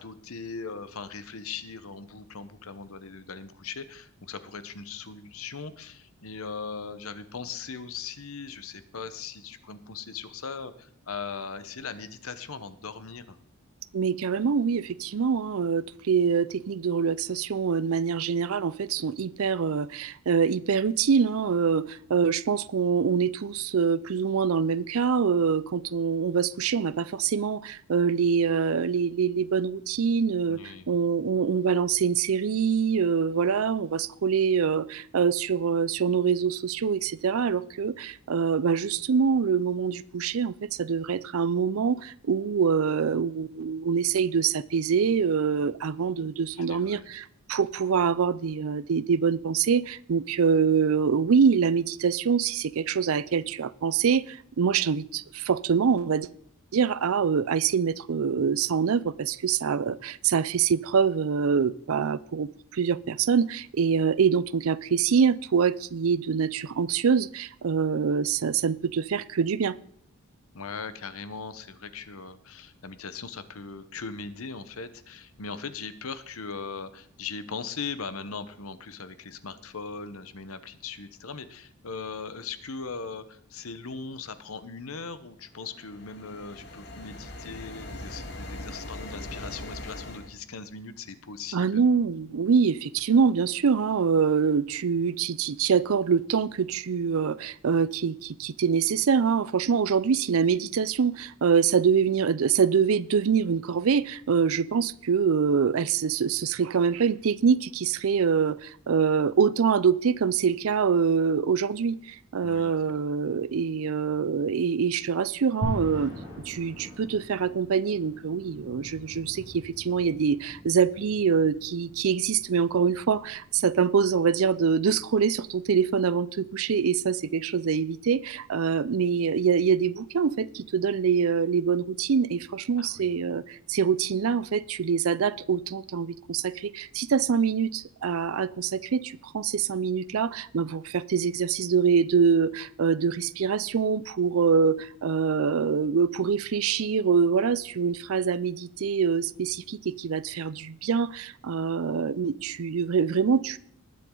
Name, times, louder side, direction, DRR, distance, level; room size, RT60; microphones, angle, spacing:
voice 1, 0.0-13.4 30.5-30.9 46.6-47.1 70.5-91.8 112.4-113.1 132.8-133.3, left 5 dB, 75° left, 12 dB, 1.0 m, -39 dB
voice 2, 13.9-56.3 56.7-69.8 91.5-116.1 116.5-153.6, right 6 dB, 70° right, 20 dB, 0.4 m, -25 dB
sound 1, 85.6-90.3, left 1 dB, 50° left, 1.7 m, -40 dB
sound 2, 115.6-125.9, left 1 dB, 20° right, 6.0 m, -42 dB
20.0 x 7.6 x 3.8 m, 0.67 s
head